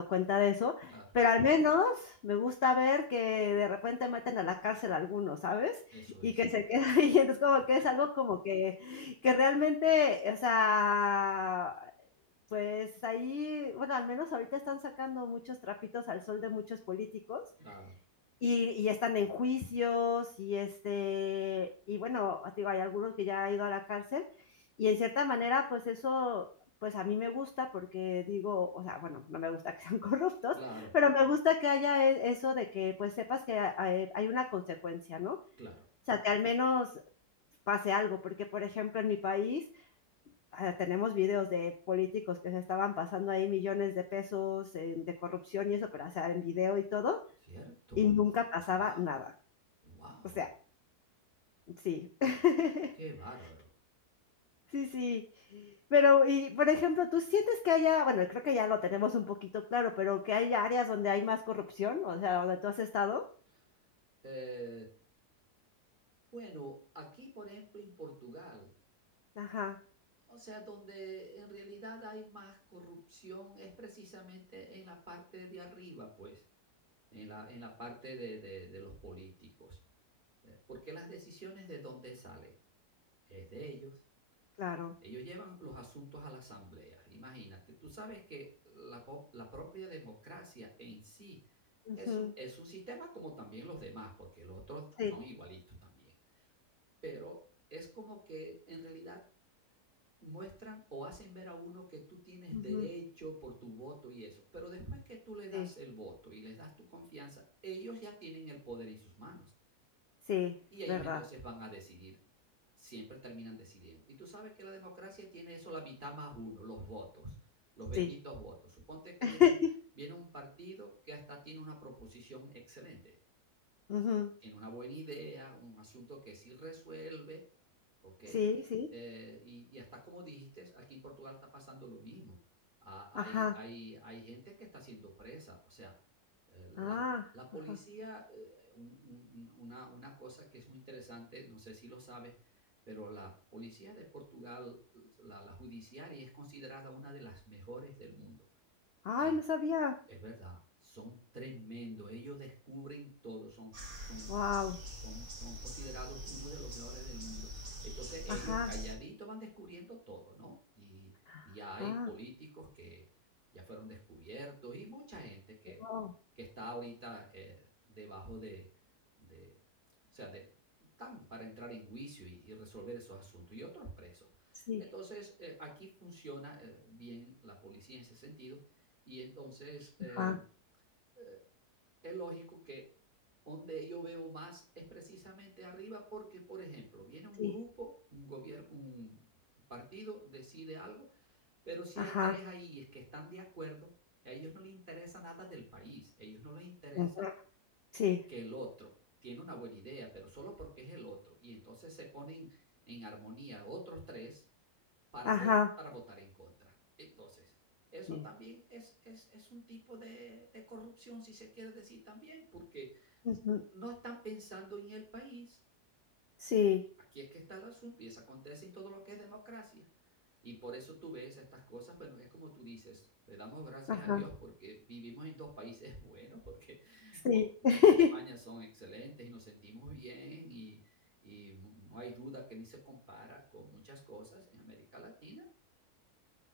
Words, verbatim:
cuenta de eso, Ajá. pero al menos me gusta ver que de repente meten a la cárcel a algunos, ¿sabes? Eso Y que es. se queda ahí, entonces como que es algo como que que realmente, o sea, pues ahí, bueno, al menos ahorita están sacando muchos trapitos al sol de muchos políticos Ajá. y y están en juicios y, este, y bueno, te digo, hay algunos que ya han ido a la cárcel y en cierta manera, pues eso, pues a mí me gusta porque digo, o sea, bueno, no me gusta que sean corruptos, Claro. pero me gusta que haya e eso de que, pues, sepas que hay hay una consecuencia, ¿no? O Claro. sea, que al menos pase algo, porque, por ejemplo, en mi país, ah, tenemos videos de políticos que se estaban pasando ahí millones de pesos, eh, de corrupción y eso, pero, o sea, en video y todo, y ¿Cierto? nunca pasaba nada. O Guau. sea, sí. Qué bárbaro. Sí, sí. Pero, y por ejemplo, ¿tú sientes que haya, bueno, creo que ya lo tenemos un poquito claro, pero que hay áreas donde hay más corrupción? O sea, ¿donde tú has estado? Eh, bueno, aquí, por ejemplo, en Portugal, Ajá. o sea, donde en realidad hay más corrupción es precisamente en la parte de arriba, pues, en la, en la parte de, de- de los políticos. Eh, Porque las decisiones de dónde salen es de ellos. Claro. Ellos llevan los asuntos a la asamblea. Imagínate, tú sabes que la, po- la propia democracia en sí es un, Ujú. es un sistema como también los demás, porque los otros son Sí, igualitos también. Pero es como que en realidad muestran o hacen ver a uno que tú tienes ujú, derecho por tu voto y eso. Pero después que tú le das sí, el voto y les das tu confianza, ellos ya tienen el poder en sus manos. sí, Y ellos verdad. entonces van a decidir, siempre terminan decidiendo. Y tú sabes que la democracia tiene eso, la mitad más uno, los votos, los Sí. benditos votos. Suponte que viene, viene un partido que hasta tiene una proposición excelente, Ujú. tiene una buena idea, un asunto que sí resuelve, ¿ok? Sí, sí. Eh, y, y hasta como dijiste, aquí en Portugal está pasando lo mismo. Ah, hay, Ajá. hay, hay gente que está siendo presa, o sea, eh, la, Ah, la ajá. policía, eh, un- un- una, una cosa que es muy interesante, no sé si lo sabes, pero la policía de Portugal, la, la judiciaria, es considerada una de las mejores del mundo. Ay, no Eh, sabía. es verdad, son tremendos, ellos descubren todo, son, son, Wow. son, son considerados uno de los mejores del mundo. Entonces ellos Ajá. calladitos van descubriendo todo, ¿no? Y, y ya hay Ah, políticos que ya fueron descubiertos y mucha gente que, wow. que está ahorita eh, debajo de, de, o sea, de, están para entrar en juicio y, y resolver esos asuntos y otros presos. Sí. Entonces, eh, aquí funciona eh, bien la policía en ese sentido y entonces eh, Ajá. eh, es lógico que donde yo veo más es precisamente arriba porque, por ejemplo, viene un Sí. grupo, un gobierno, un partido, decide algo, pero si hay tres Ajá. ahí que están de acuerdo, a ellos no les interesa nada del país, a ellos no les Ujú. interesa Sí. que el otro tiene una buena idea, pero solo porque es el otro. Y entonces se ponen en armonía otros tres para, vo- Ajá. para votar en contra. Entonces, eso Sí. también es, es, es un tipo de, de corrupción, si se quiere decir también, porque Ujú. no están pensando en el país. Sí. Aquí es que está el asunto y eso acontece en todo lo que es democracia. Y por eso tú ves estas cosas, pero es como tú dices, le damos gracias a Ajá. Dios porque vivimos en dos países buenos, porque Sí. en España son excelentes y nos sentimos bien y, y no hay duda que ni se compara con muchas cosas en América Latina.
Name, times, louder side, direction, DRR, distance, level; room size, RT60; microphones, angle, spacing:
voice 1, 0.0-11.9 12.5-17.4 18.4-24.2 24.8-26.5 26.8-30.6 30.9-35.4 36.1-36.9 37.7-39.6 40.5-47.2 48.0-49.3 50.4-50.5 51.8-52.9 54.7-55.2 55.5-63.3 69.4-69.8 84.6-84.9 91.9-92.3 95.0-95.1 102.5-102.9 105.5-105.7 110.3-110.6 110.9-111.2 118.0-118.1 119.2-119.7 123.9-124.3 128.3-128.9 133.1-133.5 136.8-137.2 149.0-150.0 154.3-154.8 158.5-158.7 161.3-161.5 161.8-162.1 165.8-166.1 174.7-174.8 180.1-180.4 187.4-187.5 192.0-192.3 197.0-197.3 197.9-198.2 205.3-205.7 208.1-208.2 213.3-213.6 216.4-216.8 223.9-224.2 227.2-228.1, left 6 dB, 60° left, 6 dB, 0.6 m, -31 dB
voice 2, 5.9-6.4 8.0-8.1 17.6-18.0 30.5-30.9 35.6-35.9 47.5-48.1 48.7-49.1 49.8-50.4 53.0-53.7 64.2-64.9 66.3-68.7 70.3-76.4 77.1-79.8 80.4-82.5 83.3-84.0 85.0-91.4 92.0-96.1 97.0-99.3 100.2-109.5 110.7-112.2 112.8-117.3 117.8-119.6 120.0-123.2 124.4-127.4 128.0-128.4 128.9-132.4 132.8-135.9 136.5-142.3 142.9-148.4 149.2-149.4 150.1-154.3 155.0-161.1 161.4-163.0 163.5-165.8 166.4-168.7 169.2-169.6 170.1-170.5 170.8-178.6 179.0-180.4 181.2-181.4 182.0-182.9 183.5-189.3 189.7-191.3 191.7-193.9 194.2-197.3 198.3-198.9 199.2-202.6 202.9-204.4 205.1-205.5 205.8-207.5 207.9-213.2 213.7-215.6 217.1-219.9 220.4-227.2 228.1-230.8 231.2-235.5, right 1 dB, 30° right, 0 dB, 2.3 m, -48 dB
sound 1, 153.7-158.9, equal, 55° right, 2.1 m, -44 dB
5.9 x 4.8 x 5.5 m, 0.40 s
omnidirectional pair, 1.7 m